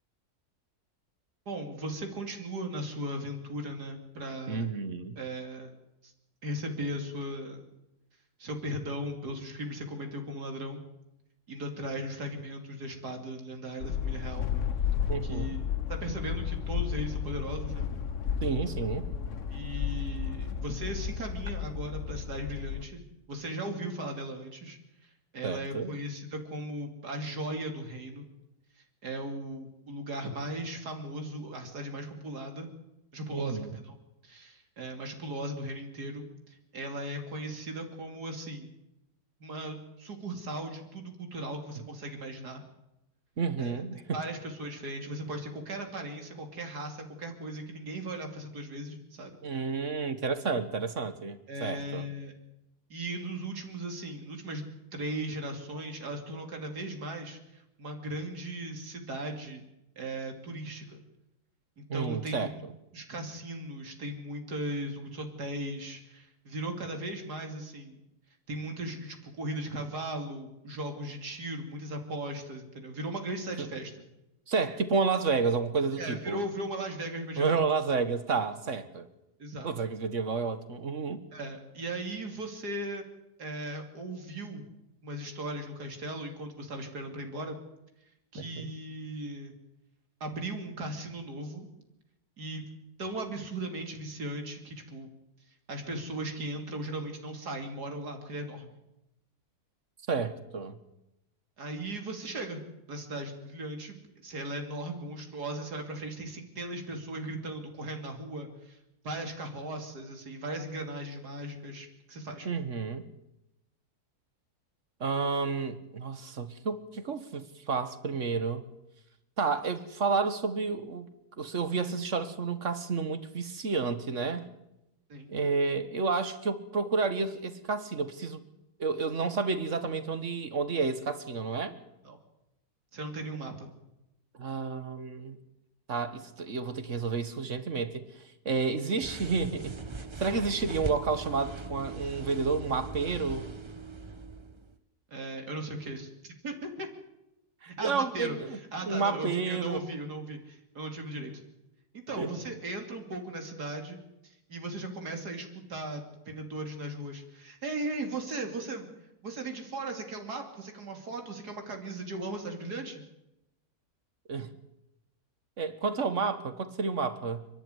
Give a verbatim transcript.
Bom, você continua na sua aventura, né, para Uhum. receber a sua seu perdão pelos crimes que você cometeu como ladrão, indo atrás dos fragmentos da espada lendária da família real, que Uhum. tá percebendo que todos eles são poderosos, né? Sim, sim. E você se encaminha agora para a Cidade Brilhante. Você já ouviu falar dela antes. Ela é Certo. conhecida como a Joia do Reino. É o, o lugar mais famoso, a cidade mais populada, mais populosa, Hum. perdão, é, mais populosa do reino inteiro. Ela é conhecida como assim uma sucursal de tudo cultural que você consegue imaginar. É, Uhum. tem várias pessoas diferentes. Você pode ter qualquer aparência, qualquer raça, qualquer coisa que ninguém vai olhar pra você duas vezes, sabe? Hum, interessante, interessante. Certo. É, e nos últimos, assim, nas últimas três gerações, ela se tornou cada vez mais uma grande cidade é, turística. Então Hum, tem certo. muitos cassinos, tem muitas, muitos hotéis, virou cada vez mais assim. Tem muitas, tipo, corrida de cavalo, jogos de tiro, muitas apostas, entendeu? Virou uma grande cidade de festa. Certo, tipo uma Las Vegas, alguma coisa do É, virou, tipo. virou uma Las Vegas Virou uma medieval. Las Vegas, tá, certo. Las Exato. Vegas medieval é ótimo. Uhum. É, e aí você é, ouviu umas histórias no castelo enquanto você estava esperando para ir embora, que abriu um cassino novo e tão absurdamente viciante que, tipo, as pessoas que entram geralmente não saem, moram lá, porque ele é enorme. Certo. Aí você chega na cidade brilhante, se ela é enorme, monstruosa, você olha pra frente, tem centenas de pessoas gritando, correndo na rua, várias carroças, assim, várias engrenagens mágicas. O que você faz? Uhum. Ahn, nossa, o que que eu, o que que eu faço primeiro? Tá, eu, falaram sobre o. Eu ouvi essas histórias sobre um cassino muito viciante, né? Sim. É, eu acho que eu procuraria esse cassino. Eu preciso. Eu, eu não saberia exatamente onde, onde é esse cassino, não é? Não. Você não tem nenhum mapa. Ahn, tá, isso, eu vou ter que resolver isso urgentemente. É, existe. Será que existiria um local chamado tipo, uma- um vendedor, um mapeiro? É, eu não sei o que é isso. Ah, Não, mapeiro. porque- Ah, um tá, não, eu vi, eu não ouvi, mapeiro. eu não ouvi. Eu não tive direito. Então, você entra um pouco na cidade e você já começa a escutar vendedores nas ruas. Ei, ei, você, você, você vem de fora? Você quer um mapa? Você quer uma foto? Você quer uma camisa de Eu Amo a Cidade Brilhante? É, quanto é o mapa? Quanto seria o mapa?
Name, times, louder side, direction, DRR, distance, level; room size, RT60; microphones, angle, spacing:
voice 1, 1.5-4.7 5.2-5.7 6.0-6.1 6.4-7.7 8.4-10.8 11.5-14.5 15.2-17.9 19.5-23.0 23.3-28.3 29.0-32.7 33.1-33.9 34.2-38.7 39.4-42.6 43.6-43.8 44.1-49.3 51.5-52.3 52.9-59.6 60.0-61.0 61.8-62.6 62.9-68.0 68.5-73.9 76.0-77.7 79.4-79.7 81.3-83.0 83.4-84.7 85.0-87.6 88.3-89.5 90.2-91.7 92.4-92.6 93.0-95.1 95.7-98.7 101.6-102.6 102.9-104.0 104.2-108.8 109.0-112.5 125.1-125.3 132.0-132.2 132.9-133.7 145.1-146.9 147.7-151.3 151.9-154.0 154.2-158.9 159.2-163.0, right 1 dB, 90° right, 4 dB, 3.3 m, -37 dB
voice 2, 4.5-5.1 15.1-15.6 18.4-19.1 25.4-25.9 33.3-33.8 43.4-44.2 49.4-52.1 61.9-62.5 73.6-73.7 74.5-76.4 77.4-79.1 79.6-81.2 88.4-88.7 100.1-100.8 112.5-113.0 115.0-118.6 119.4-121.1 121.4-124.4 125.3-128.4 128.8-131.8 134.4-135.4 135.9-139.8 140.2-143.5 147.6-148.6 148.8-149.8 152.2-152.3 164.3-164.5 165.6-167.5, right 4 dB, 50° right, 11 dB, 1.9 m, -30 dB
sound 1, 13.8-22.8, left 8 dB, 55° left, 1.3 m, -33 dB
sound 2, 139.0-144.8, right 4 dB, 20° right, 0.8 m, -40 dB
29.5 x 11.5 x 9.5 m, 0.90 s
omnidirectional pair, 1.7 m